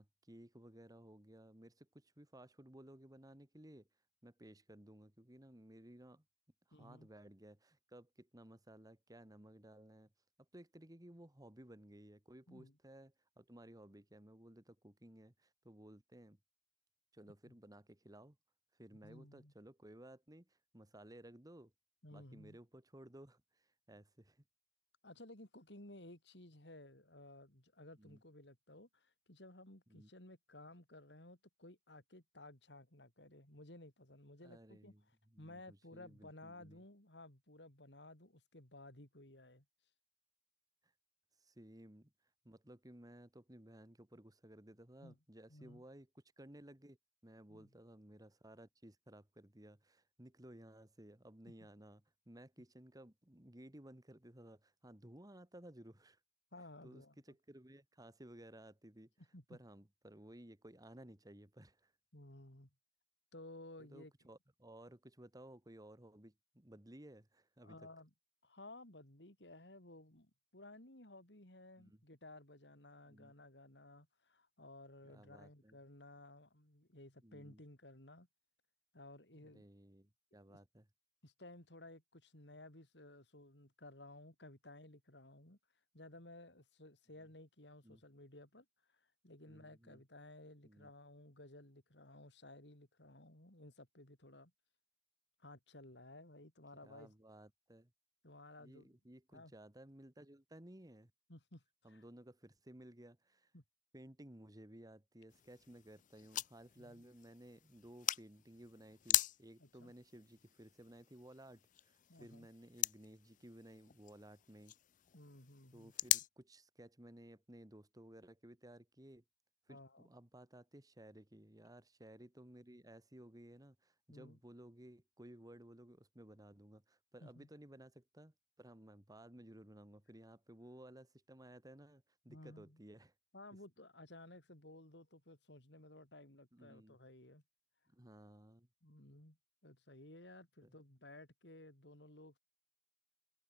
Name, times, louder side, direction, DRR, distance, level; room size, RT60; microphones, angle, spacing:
voice 1, 0.0-3.9 4.2-6.2 6.7-10.1 10.4-16.4 17.1-18.4 18.8-21.7 22.1-24.4 28.0-28.2 29.9-30.1 34.4-35.0 35.3-36.8 41.4-42.1 42.4-47.0 47.2-56.2 56.8-57.0 57.3-59.1 59.5-61.9 63.8-67.9 71.8-72.0 73.0-73.3 75.0-75.8 77.2-77.6 79.3-80.9 87.8-88.0 89.4-90.0 90.6-90.9 96.8-97.9 98.6-101.1 101.8-103.5 103.9-114.8 115.7-119.2 119.7-133.1 136.5-137.0 137.9-138.7 140.6-140.7, right 1 dB, 20° right, 2.0 m, -58 dB
voice 2, 6.7-7.1 12.5-12.8 17.5-17.6 19.0-19.5 22.0-22.6 25.0-34.9 35.4-39.7 45.0-45.2 45.5-45.8 47.5-47.7 56.5-57.2 59.2-59.6 62.1-62.7 63.3-64.1 67.6-68.1 68.4-78.3 78.9-79.6 80.5-80.6 81.2-85.6 85.9-88.7 88.9-94.5 95.4-97.1 98.2-99.0 99.3-99.5 101.3-102.0 103.5-103.6 106.8-107.0 109.6-109.9 112.1-112.5 115.1-115.9 119.7-120.1 124.1-124.4 127.2-127.5 132.3-132.8 133.3-137.4 138.8-139.4 139.6-142.4, left 1 dB, 75° left, 5.5 m, -57 dB
sound 1, 105.3-116.3, left 14 dB, 45° left, 0.5 m, -42 dB
open air
head